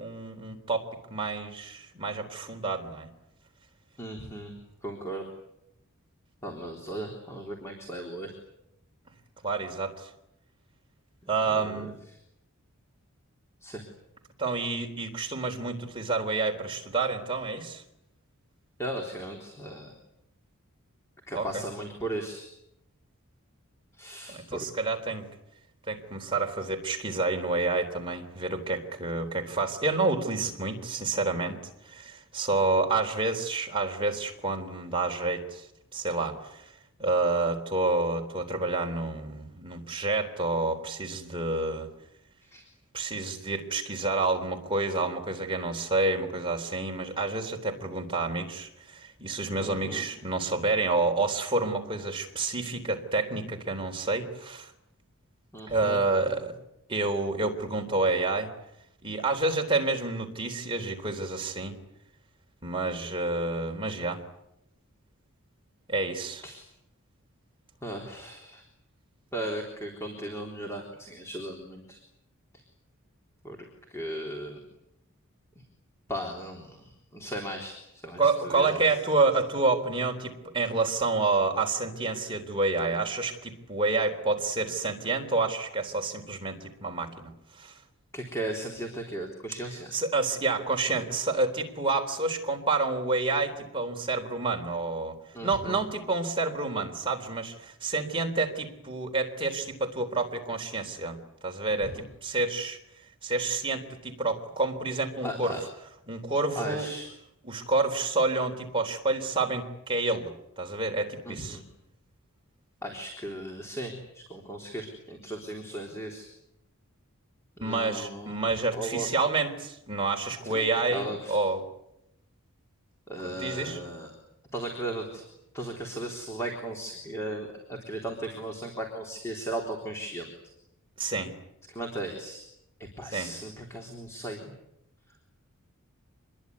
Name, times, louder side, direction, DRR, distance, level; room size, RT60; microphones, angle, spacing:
voice 1, 0.0-3.1 9.4-10.1 11.3-11.9 14.4-17.8 21.3-21.6 24.3-25.3 25.9-31.6 31.8-35.7 35.9-36.6 37.0-41.9 42.9-54.7 55.7-56.6 56.9-58.5 59.0-61.8 62.6-64.2 65.9-66.4 78.2-87.3 87.6-87.8 89.9-95.1 95.4-101.2 101.4-102.8 103.2-105.6 106.1-106.9 107.4-110.3 110.6-111.6 117.6-121.6 123.2-123.8 131.0-131.3 133.1-133.3, right 3 dB, 25° right, 3 dB, 3.6 m, -29 dB
voice 2, 4.0-4.6 4.8-5.3 6.4-8.3 11.5-11.9 13.6-13.8 18.8-19.9 21.3-22.5 24.0-24.7 42.5-42.6 49.6-50.0 55.5-56.0 66.4-66.6 67.8-68.6 69.3-72.0 73.4-73.6 73.9-74.6 76.1-78.8 88.1-89.9 95.3-95.8 101.7-102.1 105.2-105.6 106.6-107.0 111.3-111.6 112.8-116.3 117.6-118.5 118.7-119.1 120.5-121.4 123.1-124.1 124.5-125.3 125.5-130.3 131.7-132.4 133.0-134.5, right 1 dB, 10° left, 1 dB, 3.7 m, -37 dB
26.5 x 21.5 x 9.6 m, 0.83 s
head